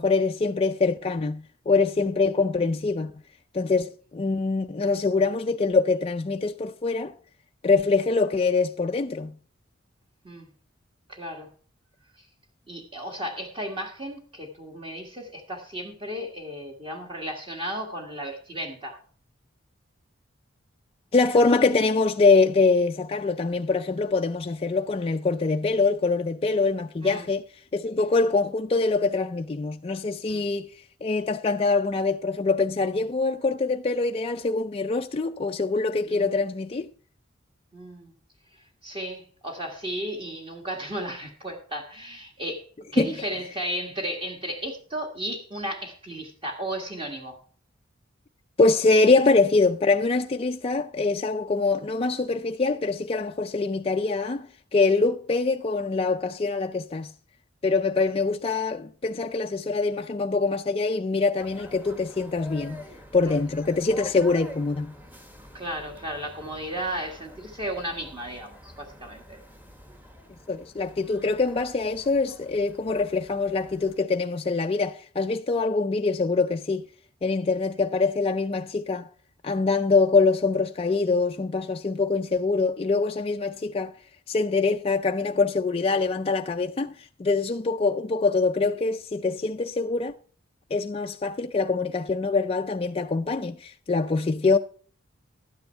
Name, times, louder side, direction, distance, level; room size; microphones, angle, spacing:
voice 1, 0.0-3.1 3.5-7.1 7.6-9.3 21.1-27.4 27.7-30.7 31.0-36.9 43.0-43.1 48.6-54.5 54.7-57.1 57.6-62.8 63.1-64.9 70.5-76.8 77.2-79.1 79.4-84.0 84.3-90.1 90.7-94.6, left 3 dB, 30° left, 0.4 m, -24 dB
voice 2, 11.1-11.5 12.2-12.3 12.7-19.0 27.0-27.2 30.3-30.4 36.1-36.3 37.7-38.1 38.5-47.4 63.3-63.5 65.5-69.4, equal, 25° right, 1.6 m, -34 dB
sound 1, 61.4-74.0, left 1 dB, 10° right, 1.3 m, -47 dB
12.5 x 9.6 x 4.5 m
head